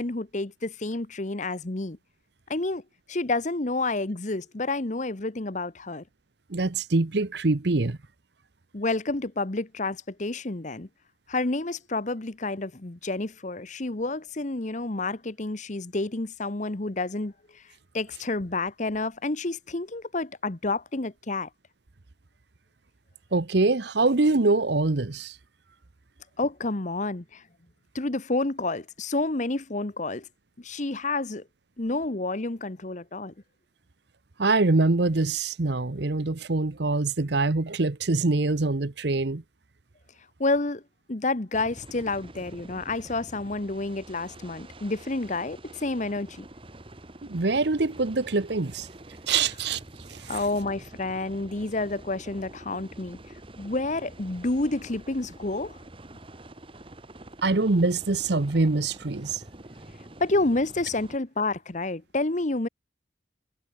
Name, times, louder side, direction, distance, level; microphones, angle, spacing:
voice 1, 0.0-2.0 2.5-2.8 3.1-6.0 8.7-10.9 11.3-17.6 17.9-21.5 26.4-27.4 27.9-30.3 30.6-31.4 31.8-33.3 40.4-40.8 41.1-46.5 50.3-53.2 53.6-55.8 60.2-62.7, left 2 dB, 40° left, 1.0 m, -29 dB
voice 2, 6.5-8.0 23.3-25.3 34.4-39.4 47.2-48.9 49.3-49.8 50.1-50.4 57.4-59.4, right 3 dB, 60° right, 0.9 m, -24 dB
sound 1, 41.5-61.2, right 1 dB, 30° right, 1.7 m, -47 dB
head